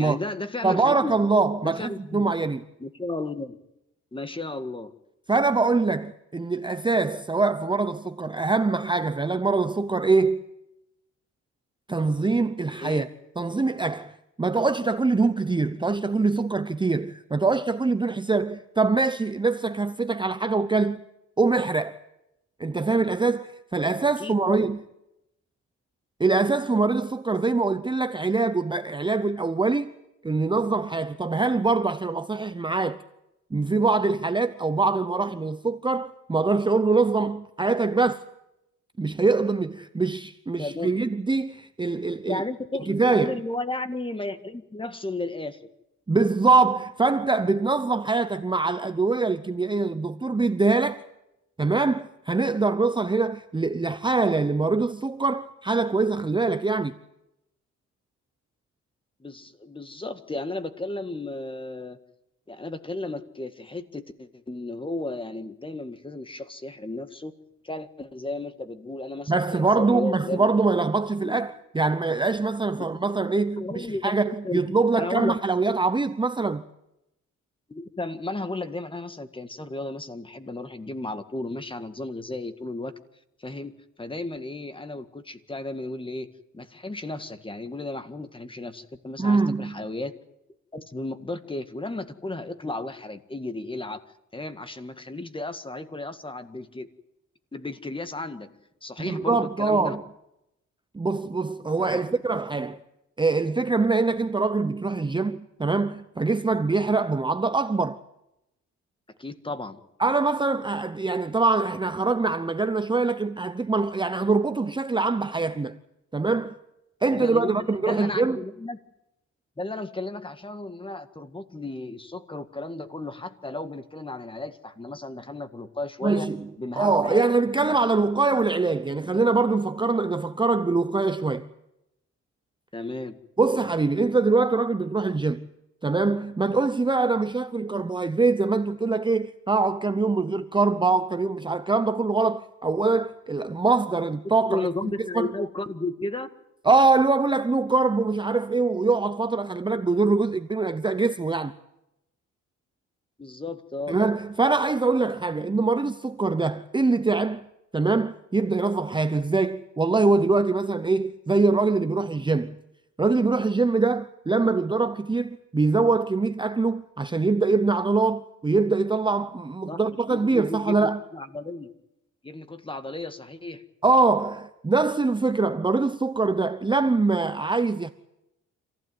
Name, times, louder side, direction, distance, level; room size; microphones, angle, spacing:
voice 1, 0.0-1.2 1.6-2.3 2.8-3.6 4.1-4.9 12.8-13.1 24.2-24.7 40.6-40.9 42.3-45.7 59.2-62.0 62.5-67.4 67.6-70.5 71.2-71.4 72.7-73.0 73.6-74.6 75.0-75.4 77.7-82.9 83.4-86.3 86.5-90.2 90.7-94.0 94.3-96.9 97.5-98.5 98.8-100.0 101.9-102.1 109.2-109.8 117.1-118.8 119.6-126.3 126.6-127.2 127.6-127.7 132.7-133.2 144.2-146.3 153.2-154.0 169.7-169.8 170.1-171.7 172.2-173.6, left 2 dB, 15° left, 1.9 m, -34 dB
voice 2, 0.6-2.6 5.3-10.4 11.9-13.1 13.4-14.1 14.4-21.0 21.4-22.0 22.6-24.8 26.2-29.9 30.2-33.0 33.5-38.2 39.0-42.4 42.9-43.4 46.1-51.0 51.6-57.0 69.3-76.6 89.2-89.8 99.0-100.0 100.9-102.8 103.2-108.0 110.0-115.8 116.1-116.6 117.0-118.4 126.0-126.5 126.8-131.5 133.4-135.5 135.8-145.3 146.6-151.5 153.9-157.5 157.7-162.6 163.0-171.0 173.8-177.9, right 3 dB, 15° right, 0.8 m, -23 dB
26.5 x 15.5 x 9.4 m
cardioid pair, 90°, 30 cm